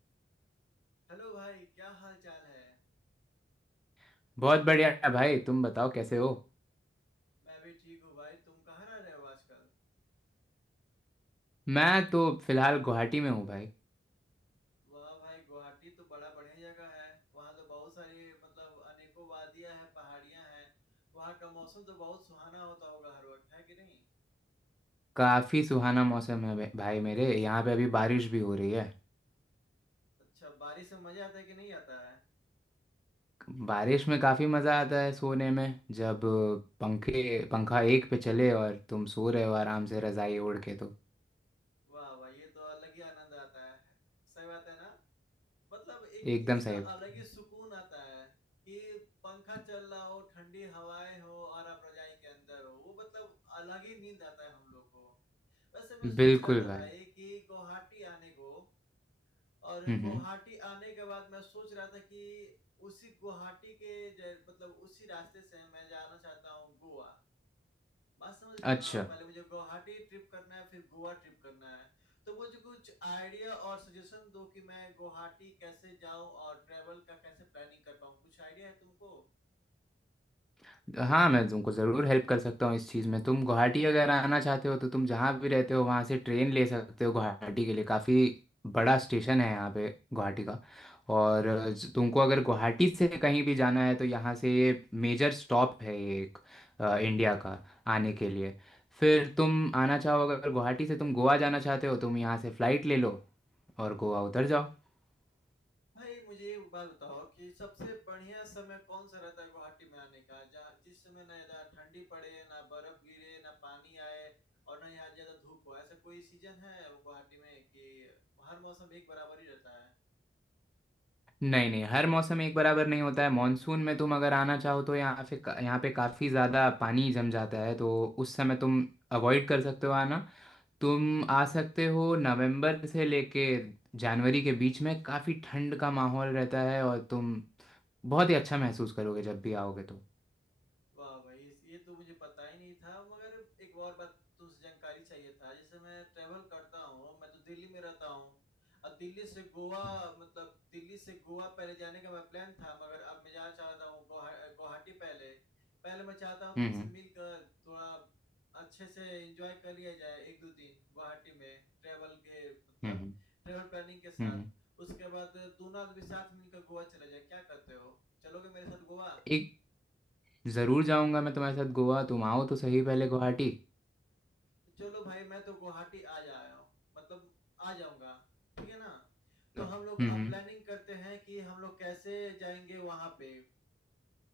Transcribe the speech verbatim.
Hello भाई, क्या हाल चाल है। बहुत बढ़िया है भाई। तुम बताओ कैसे हो। मैं भी ठीक हूँ भाई। तुम कहाँ रह रहे हो आजकल। मैं तो फिलहाल गुवाहाटी में हूँ भाई। वाह भाई, गुवाहाटी तो बड़ा बढ़िया जगह है। वहाँ तो बहुत सारी मतलब अनेकों वादियाँ हैं, पहाड़ियाँ हैं। वहाँ का मौसम तो बहुत सुहाना होता होगा हर वक्त, है कि नहीं। काफ़ी सुहाना मौसम है भे- भाई, मेरे यहाँ पे अभी बारिश भी हो रही है। अच्छा, बारिश में मजा आता है कि नहीं आता है। बारिश में काफ़ी मज़ा आता है सोने में, जब पंखे पंखा एक पे चले और तुम सो रहे हो आराम से रज़ाई ओढ़ के तो। वाह वाह, ये तो अलग ही आनंद आता है। सही बात है ना। मतलब एक एकदम इसका सही। अलग ही सुकून आता है कि पंखा चल रहा हो, ठंडी हवाएं हो और आप रजाई के अंदर हो, वो मतलब अलग ही नींद आता है हम लोग को। वैसे मैं सोच रहा बिल्कुल था भाई। भाई कि गुवाहाटी आने को, और हम्म हम्म। गुवाहाटी आने के बाद मैं सोच रहा था कि उसी गुवाहाटी के जै- मतलब उसी रास्ते से मैं जाना चाहता हूँ गोवा। बात समझ रहे हो ना। अच्छा। पहले मुझे गुवाहाटी ट्रिप करना है, फिर गोवा ट्रिप करना है। तो मुझे कुछ आइडिया और सजेशन दो कि मैं गुवाहाटी कैसे जाऊं और ट्रेवल का कैसे प्लानिंग कर पाऊं। कुछ आइडिया है तुमको। हाँ, मैं तुमको ज़रूर हेल्प कर सकता हूँ इस चीज़ में। तुम गुवाहाटी अगर आना चाहते हो तो तुम जहाँ भी रहते हो वहाँ से ट्रेन ले सकते हो गुवाहाटी के लिए। काफ़ी बड़ा स्टेशन है यहाँ पे गुवाहाटी का। और ज- तुमको अगर गुवाहाटी से कहीं भी जाना है तो यहाँ से ये मेजर स्टॉप है एक अ, इंडिया का आने के लिए। फिर तुम आना चाहो, अगर गुवाहाटी से तुम गोवा जाना चाहते हो तुम यहाँ से फ़्लाइट ले लो और गोवा उतर जाओ। भाई मुझे एक बात बताओ कि सबसे बढ़िया समय कौन सा रहता है गुवाहाटी में आने का, जहाँ जिस समय ना ज्यादा ठंडी पड़े, ना बर्फ गिरे, ना पानी आए, और ना यहाँ ज्यादा धूप हो। ऐसा कोई सीजन है गुवाहाटी में कि हर मौसम एक बराबर ही रहता है। नहीं नहीं, हर मौसम एक बराबर नहीं होता है। मॉनसून में तुम अगर आना चाहो तो यहाँ पे यहाँ पे काफ़ी ज़्यादा पानी जम जाता है, तो उस समय तुम अवॉइड कर सकते हो आना। तुम आ सकते हो नवंबर से लेके जनवरी के बीच में। काफ़ी ठंड का माहौल रहता है और तुम बहुत ही अच्छा महसूस करोगे जब भी आओगे तो। वाह भाई, इस- ये तो मुझे पता ही नहीं था। मगर एक और बात तुमसे जानकारी चाहिए था। जैसे मैं ट्रेवल करता हूँ, मैं तो दिल्ली में रहता हूँ, और दिल्ली से गोवा, मतलब दिल्ली से गोवा पहले जाने का मैं प्लान था, मगर अब मैं जाना चाहता हूँ गुवाहा- गुवाहाटी पहले। पहले मैं चाहता हूँ तुमसे हम्म। मिलकर थोड़ा अच्छे से एंजॉय कर लिया जाए, एक दो दिन गुवाहाटी में ट्रेवल के हम्म मतलब हम्म ट्रेवल प्लानिंग के हम्म साथ। हम्म। उसके बाद दोनों आदमी साथ मिलकर गोवा चले जाए, क्या कहते हो। चलोगे मेरे साथ गोवा। एक ज़रूर जाऊंगा मैं तुम्हारे साथ गोवा। तुम आओ तो सही पहले गुवाहाटी। चलो भाई, मैं तो गुवाहाटी आ जा रहा हूँ, मतलब आ जाऊंगा। ठीक है ना। तो हम लोग हम्म अब हम्म। प्लानिंग करते हैं कि हम लोग कैसे जाएंगे वहां पे।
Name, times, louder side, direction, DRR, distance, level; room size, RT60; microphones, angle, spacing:
voice 1, 1.1-2.8 7.4-9.7 14.8-20.7 21.1-24.0 30.3-32.2 41.9-43.9 44.3-45.0 45.7-48.3 48.7-55.1 55.7-58.6 59.6-62.5 62.8-67.2 68.2-79.2 105.9-114.3 114.7-119.9 140.9-144.1 144.4-148.3 148.8-155.4 155.8-158.0 158.5-162.5 162.8-163.0 163.4-164.4 164.8-167.9 168.2-169.2 174.8-177.3 177.6-178.2 178.6-179.0 179.6-183.4, left 1 dB, 75° left, 3 dB, 1.1 m, -48 dB
voice 2, 4.4-6.4 11.7-13.7 25.2-28.9 33.5-40.9 46.3-46.8 56.0-56.8 59.9-60.2 68.6-69.1 80.9-88.3 88.6-96.3 96.5-97.6 97.9-98.5 99.0-103.2 103.8-104.7 121.4-128.9 129.1-130.5 130.8-137.4 138.0-140.0 156.6-156.9 162.8-163.1 164.2-164.5 169.3-169.4 170.4-173.5 180.0-180.3, equal, ahead, 6 dB, 0.4 m, -29 dB
2.8 x 2.7 x 4.2 m, 0.30 s
head